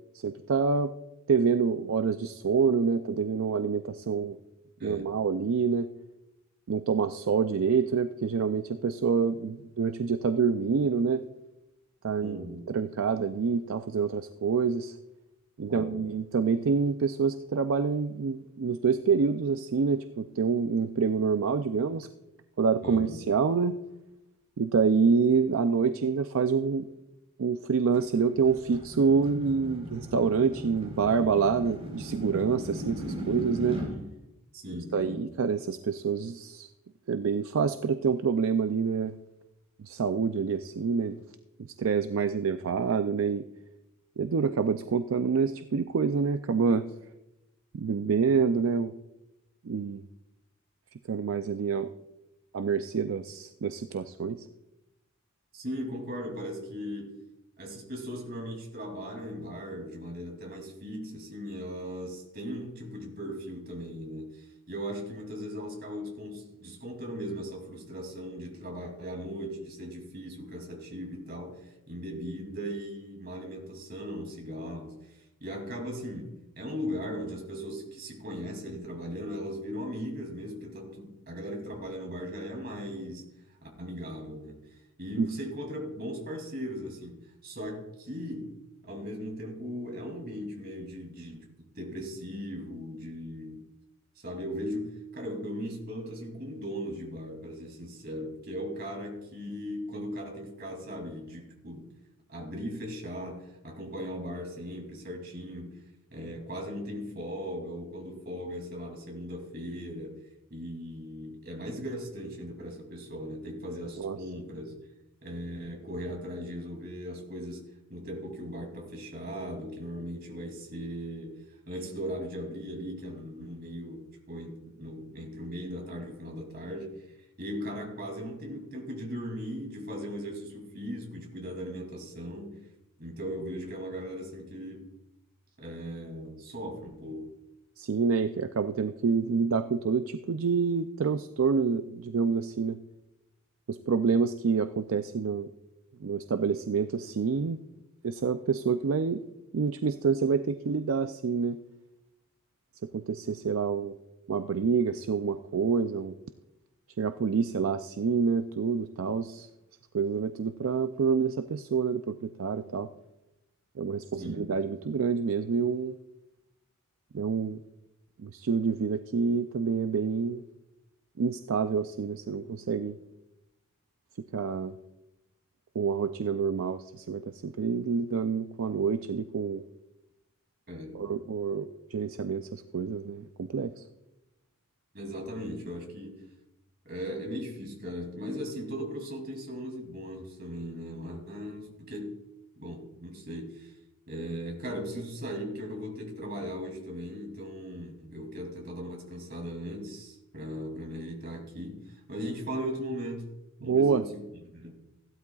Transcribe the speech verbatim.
Sempre tá devendo horas de sono, né, tá devendo uma alimentação É. normal ali, né, não toma sol direito, né, porque geralmente a pessoa durante o dia tá dormindo, né, tá Uhum. trancada ali e tal, fazendo outras coisas. Então Correto. e também tem pessoas que trabalham em nos dois períodos, assim, né, tipo, tem um um emprego normal, digamos, horário Uhum. comercial, né, e daí à noite ainda faz um um freelance ali, ou tem um fixo em restaurante, em bar, balada, de segurança, assim, essas coisas, né. Isso Sim. daí, cara, essas pessoas é bem fácil pra ter um problema ali, né, de saúde ali, assim, né, um estresse mais elevado, né, e e é duro, acaba descontando nesse tipo de coisa, né, acaba bebendo, né, e ficando mais ali à à mercê das das situações. Sim, eu concordo. Parece que essas pessoas que normalmente trabalham em bar de maneira até mais fixa, assim, elas têm um tipo de perfil também, né? E eu acho que muitas vezes elas acabam descon- descontando mesmo essa frustração de trabalhar à noite, de ser difícil, cansativo e tal, em bebida e má alimentação, cigarros. E acaba assim, é um lugar onde as pessoas que se conhecem ali trabalhando, elas viram amigas mesmo, porque tá tudo, a galera que trabalha no bar já é mais amigável, né? E você Isso. encontra bons parceiros, assim. Só que, ao mesmo tempo, é um ambiente meio de, de tipo, depressivo, de... Sabe, eu vejo... Cara, eu, eu me espanto, assim, com donos de bar, para ser sincero. Porque é o cara que... Quando o cara tem que ficar, sabe, de, tipo, abrir e fechar, acompanhar o bar sempre certinho, é, quase não tem folga, ou quando folga, é, sei lá, na segunda-feira. E é mais desgastante ainda para essa pessoa, né? Tem que fazer as Nossa. compras, é, correr atrás de resolver as coisas no tempo que o bar está fechado, que normalmente vai ser antes do horário de abrir ali, que é no, no meio, tipo, en- no- entre o meio da tarde e o final da tarde. E aí o cara quase não tem muito tempo de dormir, de fazer um exercício físico, de cuidar da alimentação. Então eu vejo que é uma galera assim que é, sofre um pouco. Sim, né, e que acaba tendo que lidar com todo tipo de transtorno, digamos assim, né. Os problemas que acontecem no no estabelecimento, assim, essa pessoa que vai, em última instância, vai ter que lidar, assim, né. Se acontecer, sei lá, um uma briga, assim, alguma coisa, um chegar a polícia lá, assim, né, tudo, tals, essas coisas vai tudo para para o nome dessa pessoa, né, do proprietário e tal. É uma Sim, responsabilidade muito grande mesmo e um é um um estilo de vida que também é bem instável, assim, né, você não consegue ficar com uma rotina normal, assim, você vai estar sempre lidando com a noite ali, com é. o o gerenciamento dessas coisas, né, é complexo. Exatamente, eu acho que é, é meio difícil, cara. Mas assim, toda profissão tem seus ônus e bônus também, né? Mas, porque, bom, não sei. É, cara, eu preciso sair porque eu vou ter que trabalhar hoje também, então eu quero tentar dar uma descansada antes para para me ajeitar aqui. Mas a gente fala em outro momento. Vamos ver se a gente Boa, se encontra, né?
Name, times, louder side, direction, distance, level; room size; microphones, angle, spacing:
voice 1, 0.2-0.9 1.3-4.4 4.8-5.9 6.7-11.2 12.0-12.4 12.7-15.0 15.6-22.1 22.6-23.8 24.6-26.9 27.4-33.8 34.9-36.7 37.1-39.2 39.8-41.2 41.6-43.4 44.2-46.8 47.7-48.9 49.6-50.0 51.1-51.9 52.5-54.5 85.2-85.3 114.0-114.2 137.8-142.8 143.7-145.5 146.0-147.6 148.0-149.2 149.5-151.6 152.9-154.0 154.3-156.1 157.0-159.5 159.9-162.9 163.8-166.0 167.1-167.6 168.2-170.4 171.2-173.0 174.3-174.7 175.8-179.6 180.9-183.8 203.6-204.0, right 5 dB, 70° right, 0.4 m, -27 dB
voice 2, 12.2-12.6 15.7-16.0 22.8-23.3 34.5-35.2 55.5-57.1 57.6-83.2 83.6-84.6 85.0-88.5 88.8-91.5 91.7-93.6 94.2-101.9 102.3-105.7 106.1-110.2 110.5-114.7 115.2-126.9 127.4-132.6 133.0-134.9 135.6-137.3 164.2-164.5 180.7-181.2 184.9-186.2 186.8-192.2 192.6-193.7 194.1-203.3 203.6-204.7, equal, 45° right, 2.8 m, -38 dB
sound 1, 27.9-33.9, equal, 30° right, 3.9 m, -38 dB
16.0 x 12.0 x 2.4 m
head